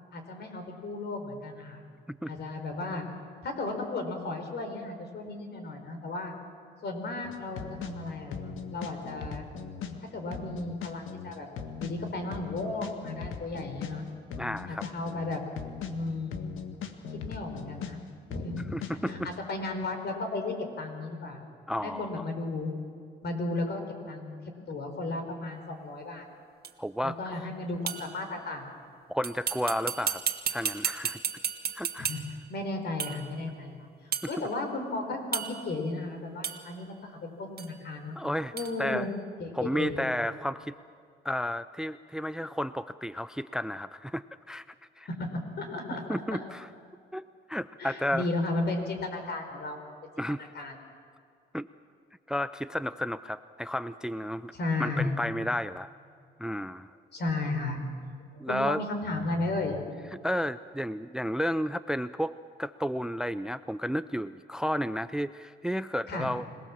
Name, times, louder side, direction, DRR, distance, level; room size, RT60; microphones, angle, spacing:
voice 1, 0.1-1.8 2.3-3.0 3.4-6.3 6.8-9.5 10.0-11.5 11.8-14.0 14.7-15.4 15.9-16.5 17.1-18.0 18.3-18.8 19.0-21.4 21.8-22.7 23.2-23.8 24.1-24.3 24.7-26.3 27.0-28.7 32.0-32.2 32.5-33.9 34.3-38.2 38.5-39.1 39.4-40.1 45.1-46.4 47.8-49.9 50.5-50.7 54.5-55.1 57.1-57.8 58.3-59.8 66.1-66.3, left 2 dB, 55° left, 4 dB, 4.5 m, -34 dB
sound 1, 7.2-19.4, left 6 dB, 85° left, 1.7 m, -39 dB
voice 2, 14.4-14.8 18.7-19.3 21.7-22.3 26.8-27.5 29.1-30.2 30.5-31.2 31.7-32.1 34.4-34.5 38.2-38.5 38.8-39.1 39.5-40.8 41.2-44.6 45.0-45.1 46.1-46.7 47.1-48.3 50.2-50.5 51.5-51.7 52.3-54.5 54.8-55.9 56.4-56.9 58.4-58.8 60.2-62.3 62.6-66.4, equal, 5° right, 15 dB, 0.5 m, -32 dB
sound 2, 26.6-26.7 27.9-28.2 29.2-32.4 33.0-33.3 34.1-34.3 35.3-35.8 36.4-36.7 37.6-37.7 38.6-38.8, right 7 dB, 50° right, 1.7 m, -33 dB
26.0 x 19.0 x 7.4 m, 2.3 s
cardioid pair, 90°, 20 cm